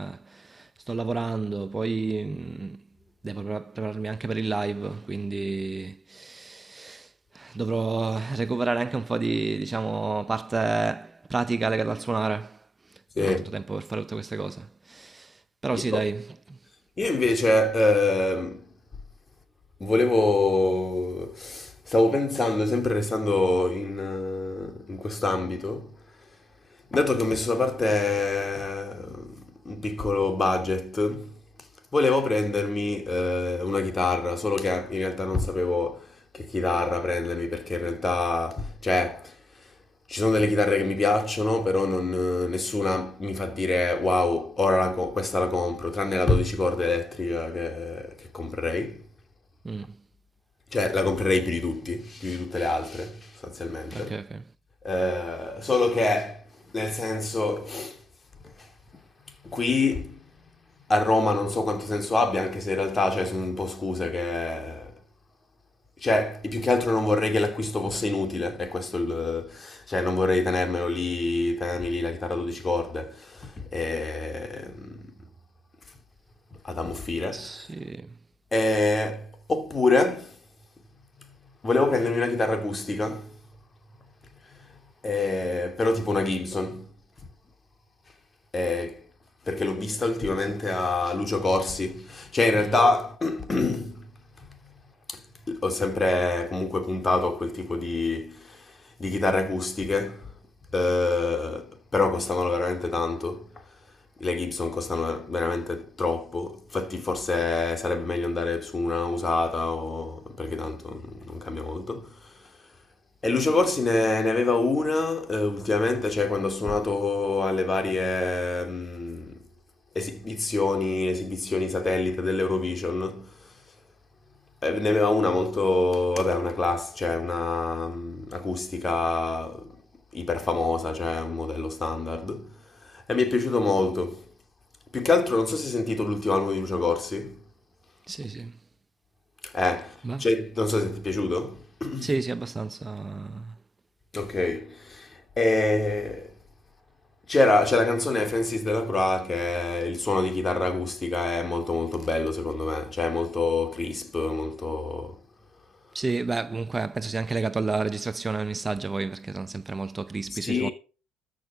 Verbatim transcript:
sto lavorando, poi mh, devo prepararmi anche per il live, quindi dovrò recuperare anche un po' di, diciamo, parte pratica legata al suonare. Sì. Non ho tanto tempo per fare tutte queste cose. Però sì, Io, dai. io invece ehm, volevo, stavo pensando, sempre restando in, eh, in quest'ambito, dato che ho messo da parte un piccolo budget, volevo prendermi eh, una chitarra, solo che in realtà non sapevo che chitarra prendermi, perché in realtà, cioè, ci sono delle chitarre che mi piacciono, però non, nessuna mi fa dire wow, ora la co- questa la compro, tranne la dodici corde elettrica che, che comprerei. Mm. Cioè, la comprerei più di tutti, più di tutte le altre, sostanzialmente. Ok, ok. Eh, solo che, nel senso, qui a Roma non so quanto senso abbia, anche se in realtà, cioè, sono un po' scuse che... Cioè, più che altro non vorrei che l'acquisto fosse inutile, è questo il... Cioè, non vorrei tenermelo lì, tenermi lì la chitarra a dodici corde e... ad ammuffire. Sì. E... Oppure volevo prendermi una chitarra acustica, e... però tipo una Gibson, e... perché l'ho vista ultimamente a Lucio Corsi. Cioè, in realtà ho sempre comunque puntato a quel tipo di, di chitarre acustiche, eh, però costavano veramente tanto. Le Gibson costano veramente troppo, infatti forse sarebbe meglio andare su una usata, o... perché tanto non cambia molto. E Lucio Corsi ne, ne aveva una eh, ultimamente, cioè quando ho suonato alle varie mh, esibizioni, esibizioni satellite dell'Eurovision, eh, ne aveva una molto, vabbè, una classe, cioè una um, acustica iper famosa, cioè un modello standard. E mi è piaciuto molto. Più che altro, non so se hai sentito l'ultimo album di Lucio Corsi. Sì, sì. Eh, Beh. cioè, non so se ti è piaciuto. Sì, sì, abbastanza. Ok. E... C'era, c'è la canzone Francis Delacroix, che il suono di chitarra acustica è molto molto bello secondo me. Cioè, è molto crisp, molto... Sì, beh, comunque penso sia anche legato alla registrazione del messaggio poi, perché sono sempre molto crispy. Sì.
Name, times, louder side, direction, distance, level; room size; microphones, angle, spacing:
voice 1, 0.0-2.8 3.2-12.6 12.9-16.6 49.6-50.0 53.9-54.4 77.3-78.1 92.6-92.7 138.1-138.6 140.0-140.3 142.0-143.5 155.9-160.7, right 3 dB, 20° right, 0.6 m, -30 dB
voice 2, 13.2-13.5 15.7-16.0 17.0-18.7 19.8-25.9 26.9-31.3 31.9-36.1 36.3-39.3 40.1-49.0 50.7-54.1 54.8-56.4 56.7-58.0 58.6-58.7 59.4-60.3 60.9-64.9 66.0-75.1 76.6-77.6 78.5-80.4 81.6-83.3 85.0-86.9 88.5-89.1 89.5-94.1 95.1-95.2 95.5-98.6 99.0-100.3 100.7-103.5 104.2-112.1 113.2-119.4 119.9-123.3 124.6-129.7 130.1-132.5 132.9-134.3 134.9-137.4 139.4-142.1 144.1-146.3 147.3-155.2 160.3-160.7, left 2 dB, 25° left, 2.8 m, -26 dB
13.5 x 6.5 x 6.3 m
hypercardioid pair, 75°, 0 cm